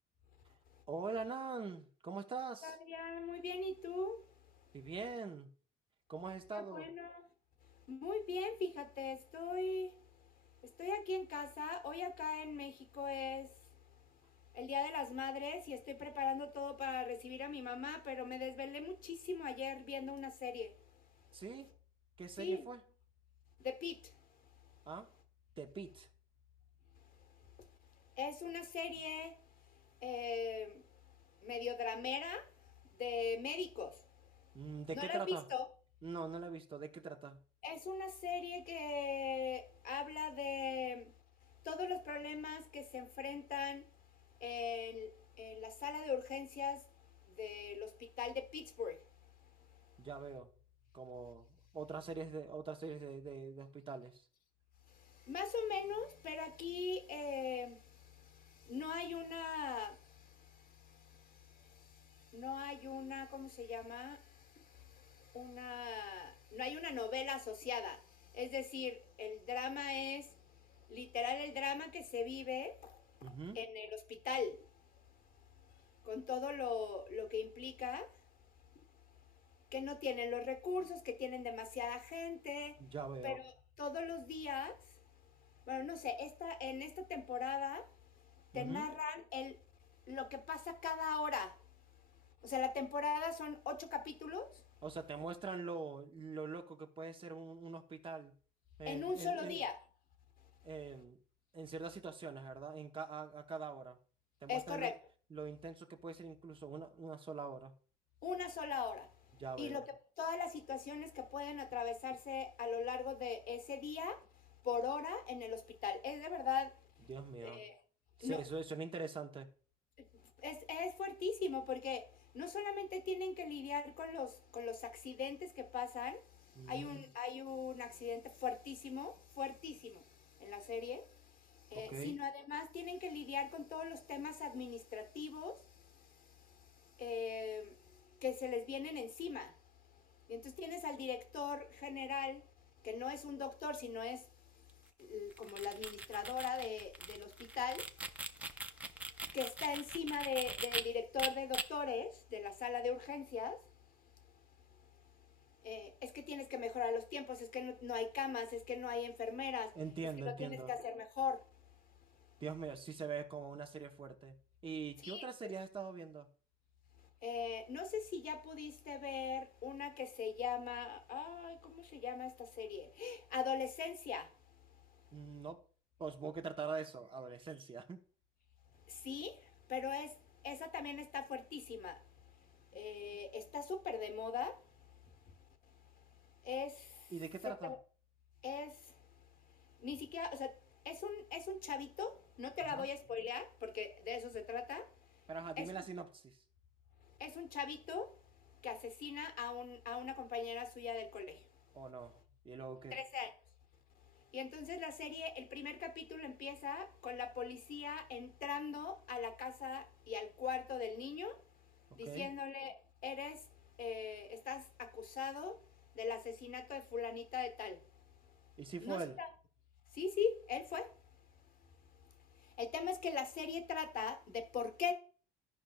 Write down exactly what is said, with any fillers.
Hola Nan, ¿cómo estás? Fabián, muy bien, ¿y tú? Y bien, ¿cómo has Qué estado? bueno. Muy bien, fíjate, estoy, estoy aquí en casa. Hoy acá en México es el Día de las Madres y estoy preparando todo para recibir a mi mamá, pero me desvelé muchísimo ayer viendo una serie. ¿Sí? ¿Qué serie Sí, fue? The Pitt. Ah, The Pitt. Es una serie eh, medio dramera de médicos. Mm, ¿De ¿No qué la has trata? visto? No, no la he visto. ¿De qué trata? Es una serie que habla de todos los problemas que se enfrentan en, en la sala de urgencias del hospital de Pittsburgh. Ya veo, como otras series de otras series de, de- de hospitales. Más o menos, pero aquí eh, no hay una, no hay una, ¿cómo se llama? Una, no hay una novela asociada. Es decir, el drama es literal el drama que se vive Ujú. en el hospital, con todo lo, lo que implica, que no tienen los recursos, que tienen demasiada gente, Ya pero veo. todos los días, bueno, no sé, esta, en esta temporada te Ujú. narran el, lo que pasa cada hora. O sea, la temporada son ocho capítulos O sea, te muestran lo, lo loco que puede ser un, un hospital en en, un en, solo día. en, en- en ciertas situaciones, ¿verdad? En ca- a, a cada hora. Te Es muestran lo, correcto. lo intenso que puede ser incluso una, una sola hora. Una sola hora. Ya Y lo que, veo. todas las situaciones que pueden atravesarse a lo largo de ese día por hora en el hospital. Es de verdad, Dios mío. eh, Sí, no, eso suena interesante. es, es fuertísimo porque no solamente tienen que lidiar con los, con los accidentes que pasan, hay un, Mm, hay un accidente fuertísimo, fuertísimo en la serie, ok. eh, sino además tienen que lidiar con todos los temas administrativos eh, que se les vienen encima. Y entonces tienes al director general, que no es un doctor, sino es eh, como la administradora de, del hospital, que está encima de, del director de doctores de la sala de urgencias. Eh, es que tienes que mejorar los tiempos, es que no, no hay camas, es que no hay enfermeras, es que Entiendo, lo tienes que entiendo. hacer mejor. Dios mío, sí se ve como una serie fuerte. ¿Y qué otra Sí, serie has estado viendo? eh, no sé si ya pudiste ver una que se llama, ay, ¿cómo se llama esta serie? Adolescencia. No, pues supongo que tratará de eso, adolescencia. Sí, pero es, esa también está fuertísima. Eh, está súper de moda. Es, ¿Y de qué se trata? es, ni siquiera, o sea, es un, es un chavito, no te la voy a Ajá. spoilear porque de eso se trata. Pero ajá, dime Es, la sinopsis. es un chavito que asesina a, un, a una compañera suya del colegio. ¿O no? ¿Y luego qué? Trece años. Y entonces la serie, el primer capítulo empieza con la policía entrando a la casa y al cuarto del niño, Ok. diciéndole, eres, eh, estás acusado del asesinato de fulanita de tal. ¿Y si No fue él? está. Sí, sí, él fue. El tema es que la serie trata de por qué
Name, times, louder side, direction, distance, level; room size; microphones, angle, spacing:
voice 1, 0.9-2.8 4.7-5.5 6.1-6.9 21.3-21.7 22.2-22.8 24.9-25.1 25.6-26.1 34.5-35.5 36.0-37.4 50.0-50.5 50.9-54.2 73.2-73.6 82.8-83.4 88.5-88.9 94.8-98.3 98.8-99.6 100.6-101.2 101.5-104.0 104.4-104.9 105.3-107.7 109.4-109.8 117.1-117.6 118.2-119.5 126.6-127.1 131.7-132.2 159.8-160.7 162.4-164.3 164.6-166.3 175.1-175.6 176.0-178.0 187.1-187.7 192.8-192.9 195.3-196.4 201.7-202.2 202.4-203.0 212.0-212.3 218.6-219.2, right 4 dB, 30° right, 1.0 m, -44 dB
voice 2, 2.6-4.2 6.5-7.2 7.9-9.9 10.6-13.5 14.5-20.7 22.4-22.7 23.6-24.0 28.2-29.3 30.0-30.8 31.4-32.4 33.0-34.0 34.9-35.6 37.6-41.1 41.6-43.8 44.4-45.1 45.4-46.8 47.4-49.0 55.3-68.0 68.3-70.3 70.9-73.0 73.5-74.6 76.0-78.1 79.7-82.7 83.2-83.5 83.8-84.8 85.7-87.9 88.5-89.6 90.1-91.5 92.4-94.5 98.9-99.8 104.5-104.9 108.2-109.1 109.6-114.2 114.6-116.7 117.4-117.8 118.2-118.4 120.4-122.0 122.3-126.2 126.6-131.0 131.7-135.6 137.0-137.8 138.2-139.5 140.3-142.4 142.8-144.2 145.0-147.9 149.3-153.6 155.6-159.7 160.2-161.4 165.0-165.2 167.2-174.3 178.9-180.1 180.4-182.0 182.7-184.6 186.4-187.1 187.4-187.8 188.4-188.9 189.8-190.5 190.8-194.9 195.6-195.7 197.2-198.1 198.6-201.4 202.9-203.3 204.3-211.4 211.9-212.7 213.0-213.4 213.8-215.6 215.9-217.8 218.8-219.3 219.9-220.9 222.6-224.9, left 6 dB, 55° left, 1.2 m, -40 dB
sound 1, 145.3-150.8 151.2-151.6, right 2 dB, 10° right, 0.6 m, -41 dB
13.5 x 5.2 x 2.3 m
cardioid pair, 110°, 17 cm